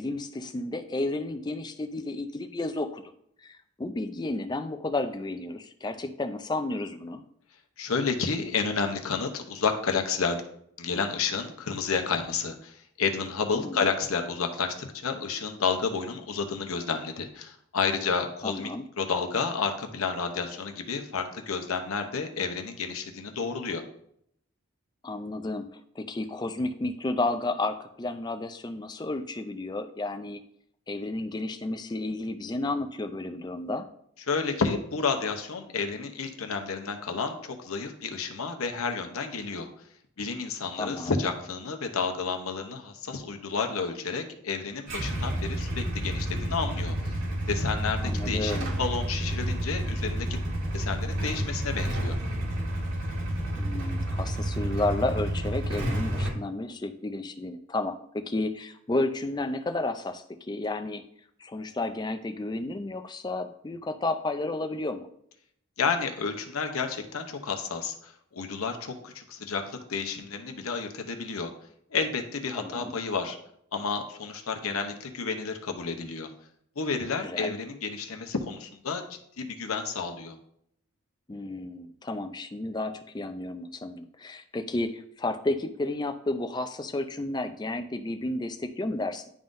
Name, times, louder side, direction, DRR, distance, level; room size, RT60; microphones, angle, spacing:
voice 1, 0.0-3.0 3.4-7.2 13.5-13.8 18.4-18.8 25.0-30.4 30.9-33.9 40.8-41.2 48.0-48.7 53.6-61.0 61.4-65.1 72.5-72.9 77.2-77.5 81.3-89.3, left 2 dB, 20° left, 7 dB, 0.4 m, -32 dB
voice 2, 7.8-10.4 10.8-18.7 19.0-23.8 34.3-39.7 40.2-47.2 47.5-50.4 50.7-52.2 65.8-71.5 71.9-73.4 73.7-76.3 76.8-80.4, left 5 dB, 90° left, 5 dB, 0.8 m, -31 dB
Motorcycle / Engine starting / Idling, 44.9-56.3, right 1 dB, 75° right, 2.1 m, -30 dB
10.5 x 3.7 x 2.6 m, 0.70 s
head